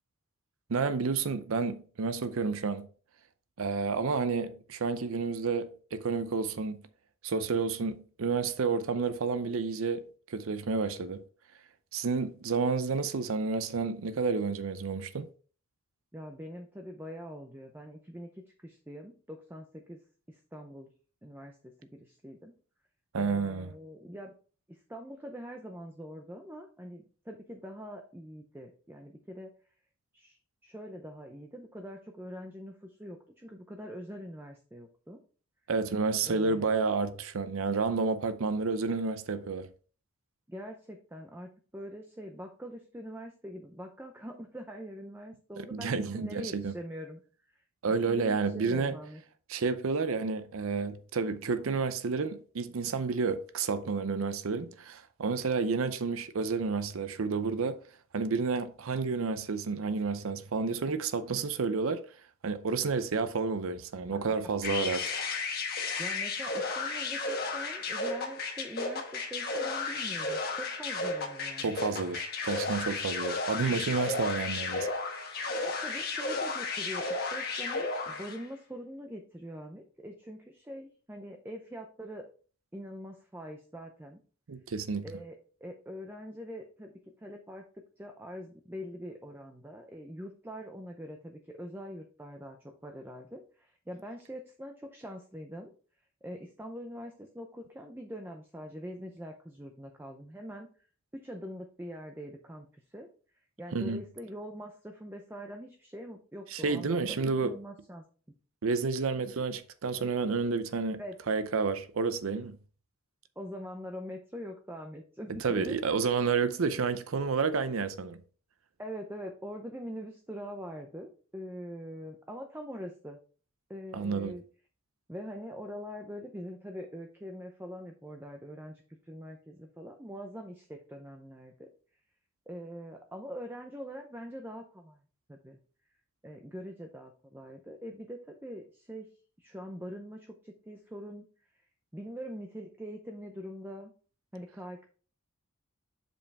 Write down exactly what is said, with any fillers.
Nalan biliyorsun ben üniversite okuyorum şu an. Ee, ama hani şu anki günümüzde ekonomik olsun, sosyal olsun, üniversite ortamları falan bile iyice kötüleşmeye başladı. Sizin zamanınızda nasıl? Sen üniversiteden ne kadar yıl önce mezun olmuştun? Ya benim tabii bayağı oluyor. Ben iki bin iki çıkışlıyım. doksan sekiz İstanbul Üniversitesi girişliydim. Ee, Ha, ya İstanbul tabii her zaman zordu ama hani tabii ki daha iyiydi. Yani bir kere ş- şöyle daha iyiydi. Bu kadar çok öğrenci nüfusu yoktu. Çünkü bu kadar özel üniversite yoktu. evet, üniversite sayıları Ee, bayağı arttı şu an. Yani random apartmanları özel üniversite yapıyorlar. Gerçekten artık böyle şey bakkal üstü üniversite gibi. Bakkal kalmadı, her yer üniversite oldu. Ben Ger- isimlere Gerçekten. yetişemiyorum. Öyle öyle İsimlere yani yetişemiyorum birine Ahmet. şey yapıyorlar ya hani e, tabii köklü üniversitelerin ilk insan biliyor kısaltmalarını üniversitelerin. Ama mesela yeni açılmış özel üniversiteler şurada burada hani birine hangi üniversitesin hangi üniversitesin falan diye sorunca kısaltmasını söylüyorlar. Hani orası neresi ya falan oluyor insan. Yani o kadar fazla var artık. Ya mesela İstanbul'daki şu an reel şey, üniversite sayısı ben bilmiyorum. Çok fazla var Çok yani. fazladır. Gerçekten çok fazladır. Adım başı üniversite var yani neredeyse. Tabii şeyi de getiriyor. İster istemez barınma sorununu getiriyor Ahmet. E çünkü şey hani ev fiyatları inanılmaz fahiş zaten. E, Kesinlikle. e, öğrenci ve tabii ki talep arttıkça arz belli bir oranda. E, yurtlar ona göre tabii ki özel yurtlar daha çok var herhalde. Ya ben şey açısından çok şanslıydım. E, İstanbul Üniversitesi'nde okurken bir dönem sadece Vezneciler Kız Yurdu'nda kaldım. Hemen üç adımlık bir yerdeydi kampüse. Hı Yani hı. dolayısıyla yol masrafım vesairem hiçbir şeyim yoktu o Şey değil mi? anlamda. Şimdi bu İnanılmaz şanslıyım. Vezneciler metrodan çıktıktan sonra hemen önünde bir tane Evet, K Y K var. Orası değil mi? o zamanlar o metro yoktu E Ahmetciğim tabii tabii. o zamanlar yoktu da şu anki konum olarak aynı yer sanırım. Evet, evet, orada bir minibüs durağı vardı. Ee, ama tam orası. Ee, Anladım. Ve hani oralar böyle bizim tabii ÖKM falan hep oradaydı. Öğrenci Kültür Merkezi falan. Muazzam işlek dönemlerdi. Ee, ama öğrenci olarak bence daha kolaydı tabii. Ee, görece daha kolaydı. E, bir de tabii şey şu an barınma çok ciddi sorun. Bilmiyorum nitelikli eğitim ne durumda? Hani K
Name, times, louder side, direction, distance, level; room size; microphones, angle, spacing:
voice 1, 0.7-2.9 3.6-6.8 7.2-11.2 11.9-15.3 23.1-23.7 35.7-39.7 45.6-46.7 47.8-49.0 49.5-57.8 58.1-62.0 62.4-65.1 71.6-74.9 84.5-85.1 103.7-104.0 106.5-107.5 108.6-111.0 111.3-112.5 115.4-118.2 123.9-124.3, right 4 dB, 70° right, 0.5 m, -30 dB
voice 2, 16.1-20.0 20.3-20.9 21.2-22.5 23.2-24.3 24.7-29.5 30.1-35.2 36.3-36.7 40.5-47.2 47.5-47.6 48.0-49.2 64.1-64.2 66.0-71.8 75.6-82.3 82.7-84.2 85.0-86.9 87.2-87.6 88.0-95.7 96.2-100.7 101.1-103.1 103.6-108.0 111.0-111.2 113.4-115.8 118.8-123.2 123.7-124.4 125.1-131.7 132.5-135.0 135.3-135.6 136.2-139.1 139.4-141.2 141.9-143.9 144.3-144.9, equal, 10° right, 0.6 m, -43 dB
sound 1, 64.6-78.5, left 3 dB, 45° left, 1.4 m, -33 dB
7.3 x 5.4 x 3.4 m
head